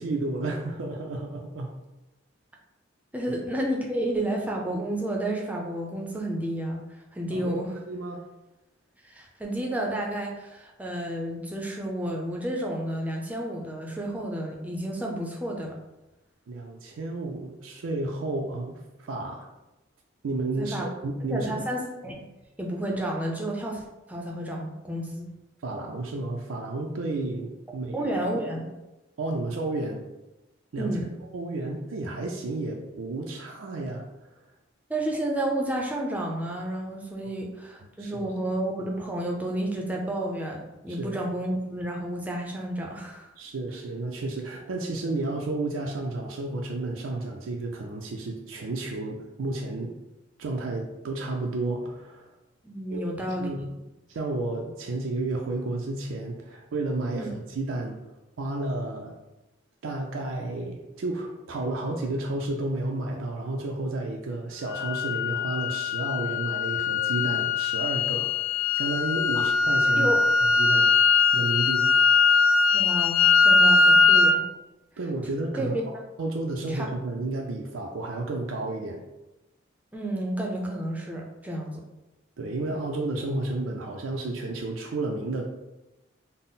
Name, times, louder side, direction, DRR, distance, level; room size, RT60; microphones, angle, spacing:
voice 1, 0.0-1.7 7.3-7.6 7.9-8.2 16.5-19.5 20.2-21.6 25.6-28.1 29.2-30.0 30.7-31.0 31.3-34.1 38.0-38.3 40.9-41.1 43.4-49.9 50.4-52.3 52.9-53.0 53.3-53.7 54.1-58.0 58.4-59.2 59.8-70.2 70.6-70.9 71.3-71.9 75.0-75.8 76.2-79.1 82.4-85.5, right 2 dB, 85° right, 1 dB, 0.4 m, -32 dB
voice 2, 3.1-6.8 7.1-7.7 9.0-15.8 20.6-20.9 21.3-22.2 22.6-23.8 24.1-25.3 27.9-28.7 30.8-31.1 34.9-43.3 52.6-53.7 57.1-57.3 69.3-69.4 70.0-70.2 72.7-74.5 75.6-76.0 76.7-76.9 79.9-81.7, right 1 dB, 10° right, -1 dB, 0.5 m, -31 dB
sound 1, 64.7-74.4, left 4 dB, 85° left, 0.3 m, -21 dB
3.8 x 2.0 x 3.9 m, 1.0 s
head